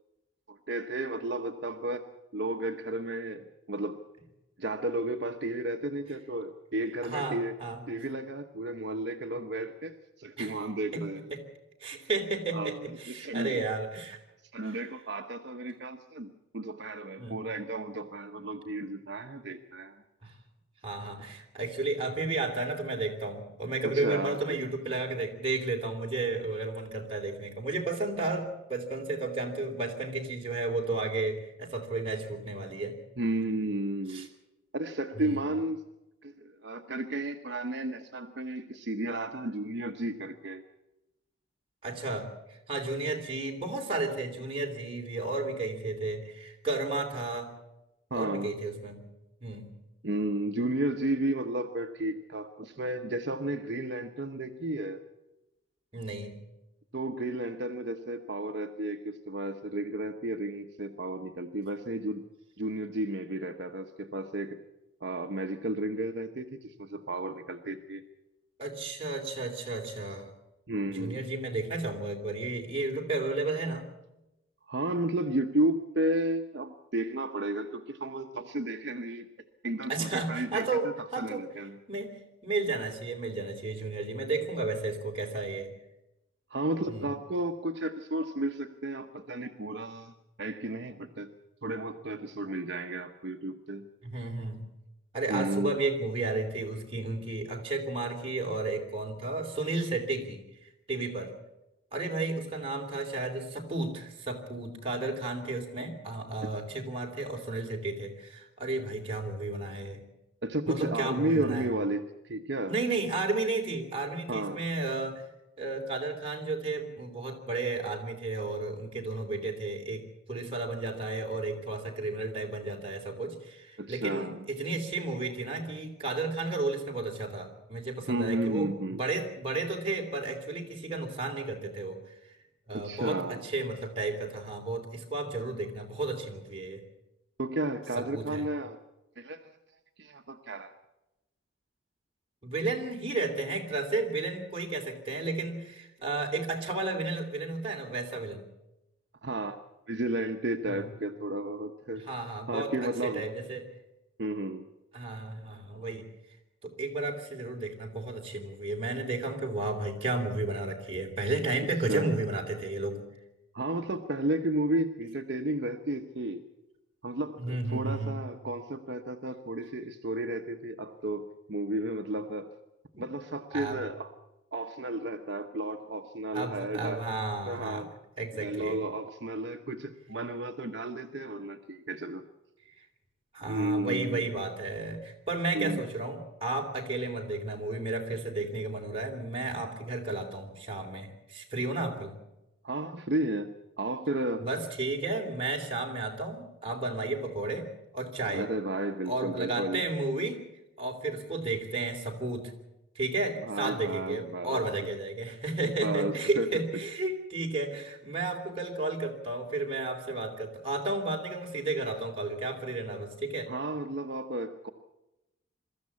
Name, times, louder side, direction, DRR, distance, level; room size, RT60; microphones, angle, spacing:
voice 1, 0.5-2.0 2.3-4.0 4.6-7.5 7.9-11.4 12.5-13.7 14.5-20.0 23.8-24.6 33.2-34.3 34.7-35.8 36.2-40.6 48.1-48.5 50.0-55.0 56.9-62.2 62.6-64.6 65.0-68.0 70.7-71.2 74.7-79.3 79.6-80.7 81.0-81.8 86.5-91.3 91.6-93.9 95.3-95.8 106.4-106.5 110.4-112.8 114.3-114.6 123.8-124.4 128.1-129.0 132.7-133.4 137.4-138.8 139.2-139.5 140.0-140.7 149.2-149.6 149.9-152.0 152.5-153.3 154.2-154.7 161.9-162.2 163.5-166.4 167.0-172.5 173.0-174.1 174.5-177.0 177.5-177.9 178.4-182.2 183.5-184.3 185.5-185.8 192.6-194.5 198.3-199.8 203.4-204.6 205.6-206.5 213.5-214.7, right 1 dB, 65° right, 5 dB, 1.0 m, -33 dB
voice 2, 7.0-7.8 10.4-10.6 10.9-11.0 11.8-14.2 14.6-14.8 17.2-17.4 20.2-20.3 20.8-33.0 34.1-34.3 35.2-35.4 41.8-47.5 48.1-49.0 49.4-49.7 55.9-56.4 68.6-70.3 70.9-73.9 79.9-81.4 81.9-85.7 86.9-87.1 94.0-94.7 95.1-101.3 101.9-110.0 110.7-111.7 112.7-115.3 115.6-132.0 132.7-136.8 137.9-138.4 142.4-148.5 150.6-150.8 152.0-153.6 154.9-156.1 156.6-163.0 167.4-168.2 172.9-173.0 173.5-173.8 176.3-177.9 178.2-178.8 183.3-192.2 194.4-198.5 199.0-200.4 200.8-202.5 202.9-213.5, right 3 dB, 30° right, 0 dB, 3.1 m, -33 dB
22.5 x 14.0 x 8.4 m, 0.93 s
head